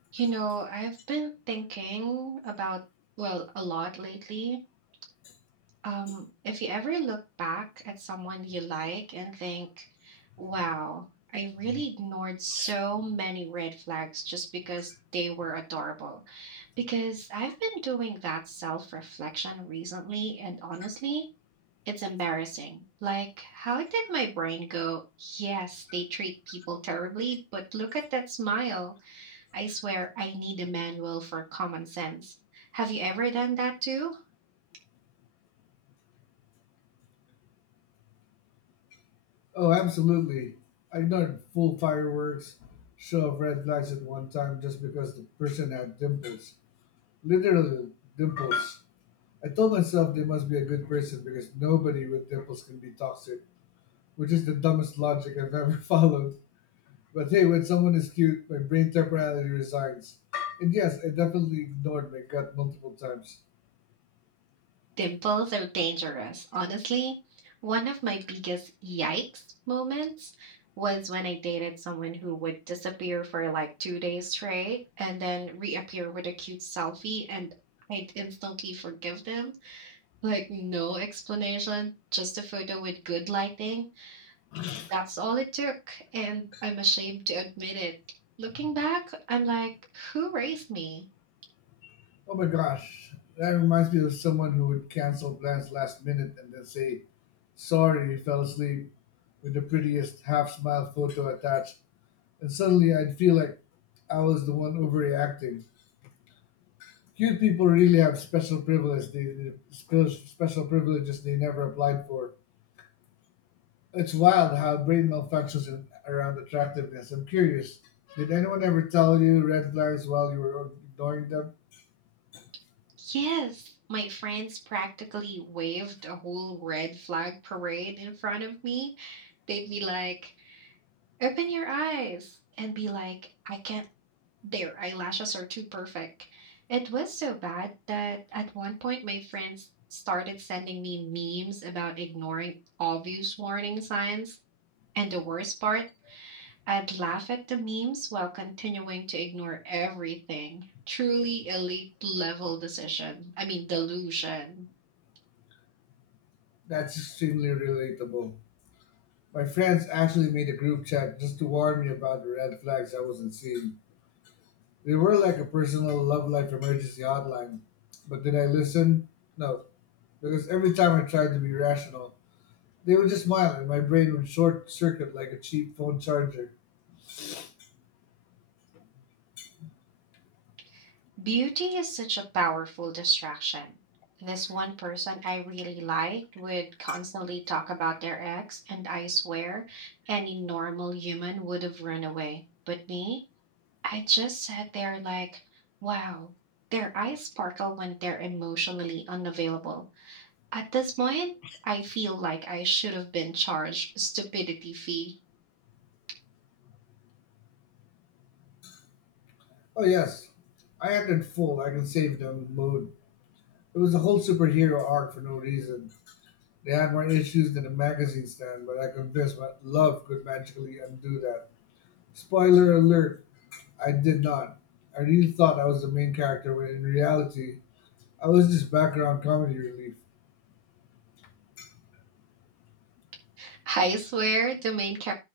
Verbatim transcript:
You know, I've been thinking about, well, a lot lately. Um, if you ever look back at someone you like and think, wow, I really ignored so many red flags just because they were adorable. Because I've been doing that self reflection recently, and honestly, it's embarrassing. Like, how did my brain go, yes, they treat people terribly, but look at that smile? I swear I need a manual for common sense. Have you ever done that too? Oh, absolutely. I ignored full fireworks, show of red flags at one time just because the person had dimples. Literally, dimples. I told myself they must be a good person because nobody with dimples can be toxic, which is the dumbest logic I've ever followed. But hey, when someone is cute, my brain temporarily resigns. And yes, I definitely ignored my gut multiple times. Dimples are dangerous. Honestly, one of my biggest yikes moments was when I dated someone who would disappear for like two days straight and then reappear with a cute selfie, and I'd instantly forgive them. Like, no explanation, just a photo with good lighting. That's all it took, and I'm ashamed to admit it. Looking back, I'm like, who raised me? Oh my gosh, that reminds me of someone who would cancel plans last minute and then say, sorry, fell asleep, with the prettiest half smile photo attached. And suddenly I'd feel like I was the one overreacting. Cute people really have special privilege. They, they special privileges they never applied for. It's wild how brain malfunctions in, around attractiveness. I'm curious. Did anyone ever tell you red flags while you were ignoring them? Yes, my friends practically waved a whole red flag parade in front of me. They'd be like, open your eyes, and be like, I can't, their eyelashes are too perfect. It was so bad that at one point my friends started sending me memes about ignoring obvious warning signs. And the worst part, I'd laugh at the memes while continuing to ignore everything. Truly elite level decision. I mean, delusion. That's extremely relatable. My friends actually made a group chat just to warn me about the red flags I wasn't seeing. They were like a personal love life emergency hotline. But did I listen? No. Because every time I tried to be rational, they would just smile and my brain would short circuit like a cheap phone charger. Beauty is such a powerful distraction. This one person I really liked would constantly talk about their ex, and I swear any normal human would have run away. But me, I just sat there like, wow, their eyes sparkle when they're emotionally unavailable. At this point, I feel like I should have been charged a stupidity fee. Oh, yes. I entered full, I can save them mode. It was a whole superhero arc for no reason. They had more issues than a magazine stand, but I convinced my love could magically undo that. Spoiler alert, I did not. I really thought I was the main character when in reality, I was just background comedy relief. I swear the main character.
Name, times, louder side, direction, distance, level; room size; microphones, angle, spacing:
voice 1, 0.1-2.8 3.2-4.6 5.8-11.0 11.3-21.2 21.9-34.2 65.0-67.1 67.4-77.5 77.9-84.3 84.9-87.9 88.4-91.0 123.0-130.7 131.2-133.1 133.5-133.8 134.4-142.5 142.8-144.4 144.9-154.7 180.7-180.9 181.2-183.7 184.2-192.4 192.7-193.2 193.8-195.3 195.8-196.3 196.7-200.3 200.5-201.3 201.6-205.1 233.4-235.1, right 4 dB, 55° right, 3.1 m, -32 dB
voice 2, 39.5-40.6 40.9-42.5 43.0-46.5 47.2-47.9 48.2-48.8 49.4-53.4 54.2-56.4 57.1-63.3 84.5-84.9 92.3-93.1 93.4-97.0 97.6-98.9 99.4-101.7 102.4-103.6 104.1-105.6 106.8-106.9 107.2-112.3 113.9-117.8 118.1-121.5 122.3-122.4 156.7-158.3 159.3-163.7 164.9-167.6 168.1-169.0 169.4-169.6 170.2-172.1 172.8-176.5 177.1-177.5 179.4-179.7 186.9-187.0 208.6-208.7 209.8-210.3 210.8-212.9 213.7-215.9 216.6-221.4 222.3-223.2 223.5-224.5 224.9-227.6 228.2-229.9 231.6-231.7, left 11 dB, 75° left, 2.5 m, -26 dB
11.0 x 4.8 x 4.2 m
omnidirectional pair, 4.6 m